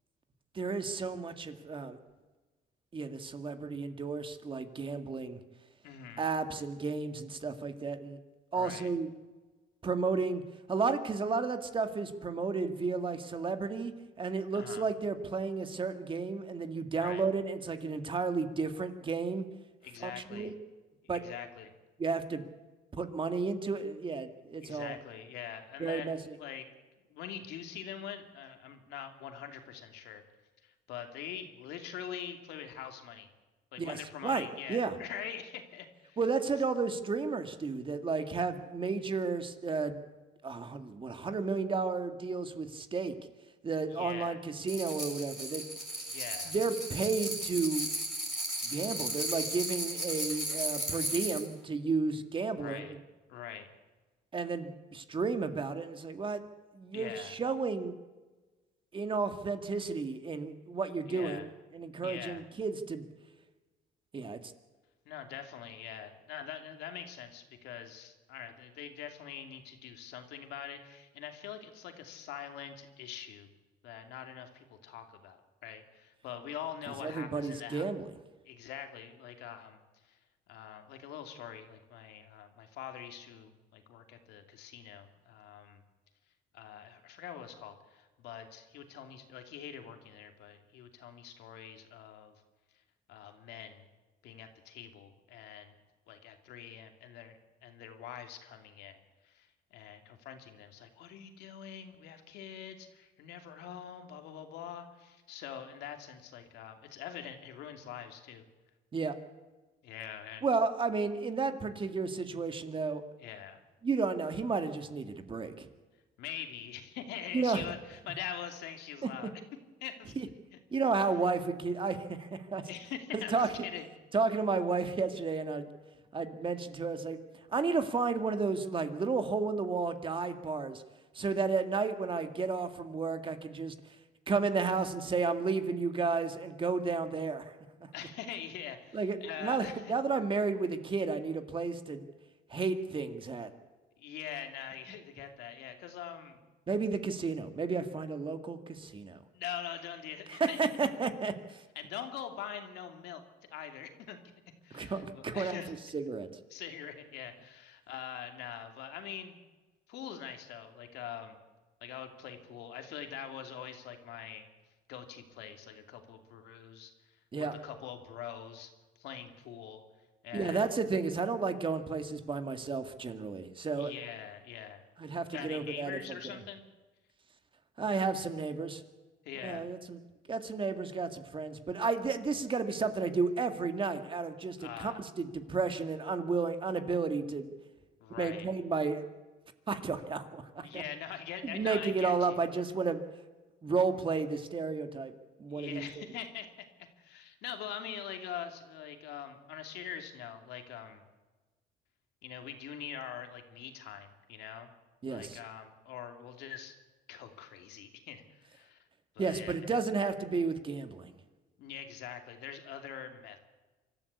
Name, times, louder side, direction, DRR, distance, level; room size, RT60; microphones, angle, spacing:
voice 1, 0.6-2.0 2.9-5.4 6.2-8.2 8.5-9.1 9.8-10.4 10.7-19.5 20.0-20.5 21.1-21.2 22.0-22.4 22.9-25.0 25.8-26.3 33.8-35.0 36.2-40.0 40.4-43.1 43.6-45.7 46.5-47.9 48.6-52.9 54.3-56.4 56.7-57.9 58.9-61.5 61.7-63.1 64.1-64.4 77.0-78.1 108.9-109.2 110.4-113.0 113.8-115.7 117.3-117.6 119.0-119.1 120.2-120.3 120.7-122.6 123.1-123.5 124.1-125.7 126.1-127.2 127.5-130.8 131.1-133.7 134.3-137.5 138.9-142.0 142.5-143.5 146.7-149.2 150.3-151.6 154.7-155.6 155.9-156.3 167.3-167.5 170.3-173.9 175.0-176.0 177.8-178.8 179.4-180.0 180.3-187.5 188.2-189.1 189.7-190.8 191.4-193.0 193.6-195.1 195.4-196.0 205.0-205.4 209.2-211.1, right 4 dB, 30° right, 9 dB, 2.0 m, -32 dB
voice 2, 5.8-6.2 8.5-8.9 14.5-14.8 17.0-17.2 19.8-20.5 21.0-21.7 24.6-26.7 27.1-30.2 30.6-33.3 33.7-36.2 43.9-44.4 46.1-46.5 52.5-53.7 56.9-57.3 61.1-61.5 62.0-62.4 65.1-73.5 73.8-77.8 78.5-79.8 80.0-80.2 80.5-85.8 86.5-92.3 93.1-93.8 94.2-95.7 96.1-99.0 99.2-99.5 99.7-108.4 109.8-110.4 113.2-113.6 116.2-119.3 119.8-120.1 120.5-120.6 122.6-123.9 137.9-139.9 144.0-146.4 149.3-150.6 151.7-153.2 153.5-154.2 154.6-155.7 156.5-159.4 159.9-161.3 161.8-164.5 164.9-166.9 167.4-168.7 169.0-169.8 170.2-170.7 173.8-174.8 175.3-176.6 179.2-179.7 184.6-185.0 188.0-188.5 190.6-192.4 195.5-196.5 197.0-201.0 202.2-204.7 205.1-206.8 207.1-208.8 209.1-209.8 211.6-213.4, left 9 dB, 85° left, 6 dB, 2.8 m, -44 dB
sound 1, 44.7-51.5, right 1 dB, ahead, 6.8 m, -35 dB
25.0 x 14.0 x 8.3 m, 1.2 s
cardioid pair, 110°, 17 cm